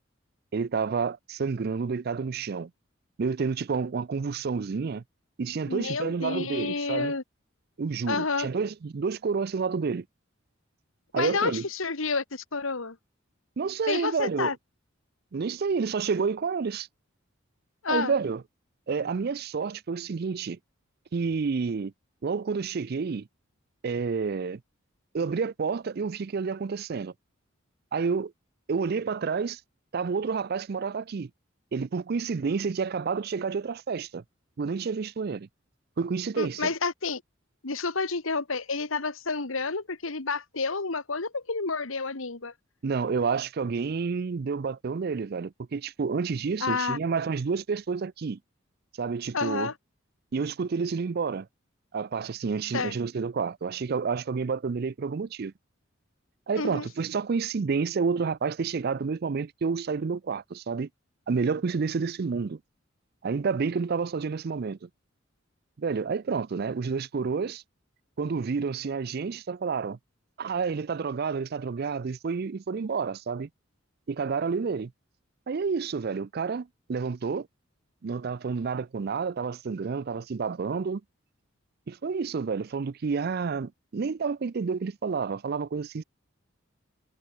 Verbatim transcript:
Ele tava sangrando, deitado no chão, meio tendo tipo uma, uma convulsãozinha, e tinha dois Meu velhos do lado dele, sabe? Deus. Eu juro, tinha Aham. dois, dois coroas assim do lado dele. Aí Mas eu de onde que falei, surgiu esses coroa? não Quem sei, você tá? velho, nem sei, ele só chegou aí com eles. Aí, Ah, velho, é, a minha sorte foi o seguinte, que logo quando eu cheguei, é, eu abri a porta e eu vi aquilo ali acontecendo. Aí eu, eu olhei pra trás, tava outro rapaz que morava aqui. Ele, por coincidência, tinha acabado de chegar de outra festa. Eu nem tinha visto ele. Foi hum, coincidência. mas assim, desculpa te interromper. Ele tava sangrando porque ele bateu alguma coisa ou porque ele mordeu a língua? Não, eu acho que alguém deu bateu nele, velho. Porque, tipo, antes disso, Ah, tinha mais umas duas pessoas aqui, sabe? Tipo, aham, e eu escutei eles indo embora. A parte assim, antes, antes de eu certo. sair do quarto. Eu achei que, acho que alguém bateu nele aí por algum motivo. Aí Uhum. pronto, foi só coincidência o outro rapaz ter chegado no mesmo momento que eu saí do meu quarto, sabe? A melhor coincidência desse mundo. Ainda bem que eu não tava sozinho nesse momento. Velho, aí pronto, né? Os dois coroas, quando viram assim a gente, só falaram: Ah, ele tá drogado, ele tá drogado, e foi e foram embora, sabe? E cagaram ali nele. Aí é isso, velho. O cara levantou, não tava falando nada com nada, tava sangrando, tava se babando. E foi isso, velho. Falando que, ah, nem dava pra entender o que ele falava. Falava coisa assim.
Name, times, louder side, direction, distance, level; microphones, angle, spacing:
voice 1, 0.5-2.7 3.2-5.0 5.4-7.1 7.8-10.0 11.1-11.7 13.6-14.5 15.3-16.9 17.9-18.4 18.9-20.6 21.1-21.9 22.2-23.3 23.8-24.6 25.1-27.1 27.9-28.3 28.7-29.6 29.9-31.3 31.7-34.2 34.6-35.5 36.0-36.7 42.8-48.4 49.0-49.7 50.3-51.5 51.9-55.5 56.5-60.9 61.3-62.6 63.2-64.9 65.8-67.6 68.2-70.0 70.4-73.5 74.1-74.9 75.5-77.5 78.0-81.0 81.9-86.0, right 5 dB, 50° right, 0.4 m, -29 dB
voice 2, 5.7-7.2 8.1-8.5 11.2-13.0 13.9-14.6 17.8-18.1 36.4-37.2 37.6-42.5 46.6-47.0 49.3-49.7 52.7-52.9 56.6-56.9, left 4 dB, 85° left, 1.8 m, -29 dB
head